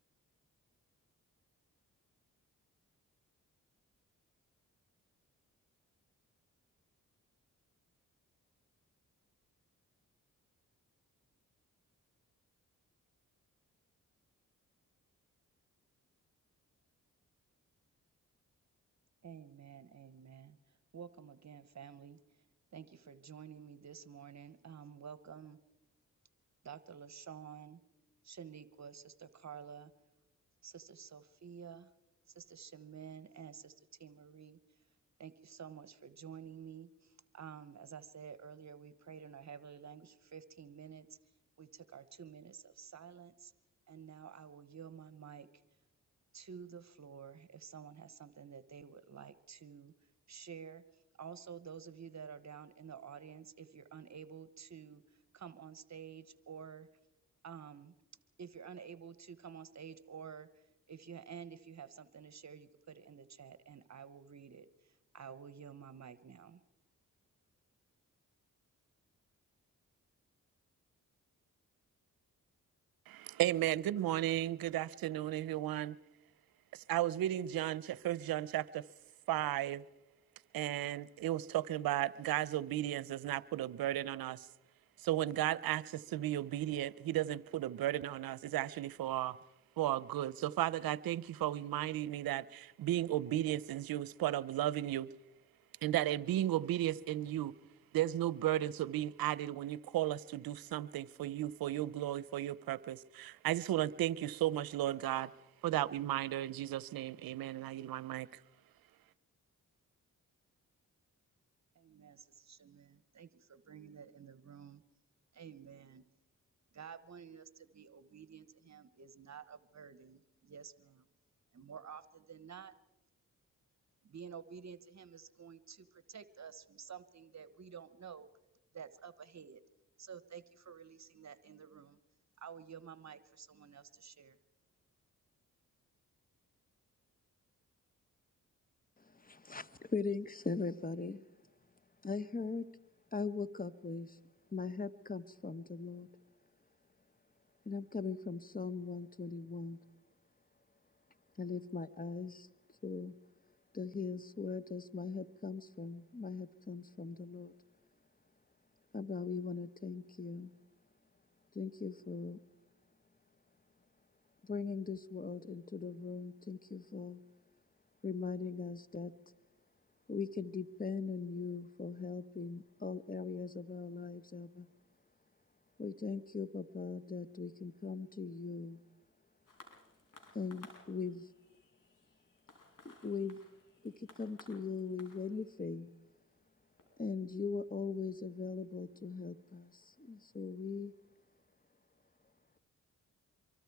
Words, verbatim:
Amen, amen. Welcome again, family. Thank you for joining me this morning. Um, welcome, Doctor LaShawn, Shaniqua, Sister Carla, Sister Sophia, Sister Shemin, and Sister T. Marie. Thank you so much for joining me. Um, as I said earlier, we prayed in our heavenly language for fifteen minutes. We took our two minutes of silence, and now I will yield my mic to the floor if someone has something that they would like to share. Also, those of you that are down in the audience, if you're unable to come on stage, or um, if you're unable to come on stage, or if you and if you have something to share, you can put it in the chat and I will read it. I will yield my mic now. Amen. Good morning. Good afternoon, everyone. I was reading John, First John chapter five, and it was talking about God's obedience does not put a burden on us. So when God asks us to be obedient, he doesn't put a burden on us. It's actually for our, for our good. So Father God, thank you for reminding me that being obedient in you is part of loving you, and that in being obedient in you, there's no burdens of being added when you call us to do something for you, for your glory, for your purpose. I just want to thank you so much, Lord God, for that reminder. In Jesus' name, amen. And I yield my mic. Amen, Sister Shemin. Thank you for bringing that in the room. Amen. God wanting us to be obedient to him is not a burden. Yes, ma'am. And more often than not, being obedient to him is going to protect us from something that we don't know that's up ahead. So thank you for releasing that in the room. I will yield my mic for someone else to share. Greetings, everybody. I heard, I woke up with, my help comes from the Lord. And I'm coming from Psalm one twenty-one. I lift my eyes to the hills. Where does my help comes from? My help comes from the Lord. Abba, we want to thank you. Thank you for bringing this word into the room. Thank you for reminding us that we can depend on you for help in all areas of our lives, Abba. We thank you, Papa, that we can come to you and with, with we can come to you with anything, and you are always available to help us. So we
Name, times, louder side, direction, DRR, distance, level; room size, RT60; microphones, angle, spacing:
voice 1, 19.2-22.2 22.7-25.6 26.6-27.8 28.2-29.9 30.6-31.9 32.3-34.6 35.2-41.2 41.6-43.5 43.9-45.5 46.3-49.9 50.3-56.9 57.4-57.9 58.4-66.6 111.7-114.8 115.3-116.0 116.7-121.1 121.5-122.7 124.0-128.3 128.7-129.6 130.0-132.0 132.4-134.4, right 7 dB, 50° right, 15 dB, 1.0 m, -51 dB
voice 2, 73.1-76.0 76.7-78.9 79.3-79.8 80.5-84.5 85.0-89.4 89.8-95.1 95.8-97.5 97.9-105.3 105.6-108.4, right 13 dB, 80° right, 20 dB, 0.6 m, -34 dB
voice 3, 139.1-141.2 142.0-142.6 143.1-144.2 144.5-146.1 147.7-149.8 151.4-152.5 152.8-153.1 153.7-157.5 158.9-160.5 161.5-162.4 164.5-167.2 168.0-169.1 170.1-174.7 175.8-178.8 180.3-181.2 182.8-183.4 183.8-185.9 187.0-190.9, left 4 dB, 25° left, 15 dB, 1.1 m, -40 dB
sound 1, 179.5-188.3 189.1-189.2, left 3 dB, 60° left, 5.6 m, -60 dB
24.5 x 24.0 x 4.7 m, 0.96 s
supercardioid pair, 50°, 35 cm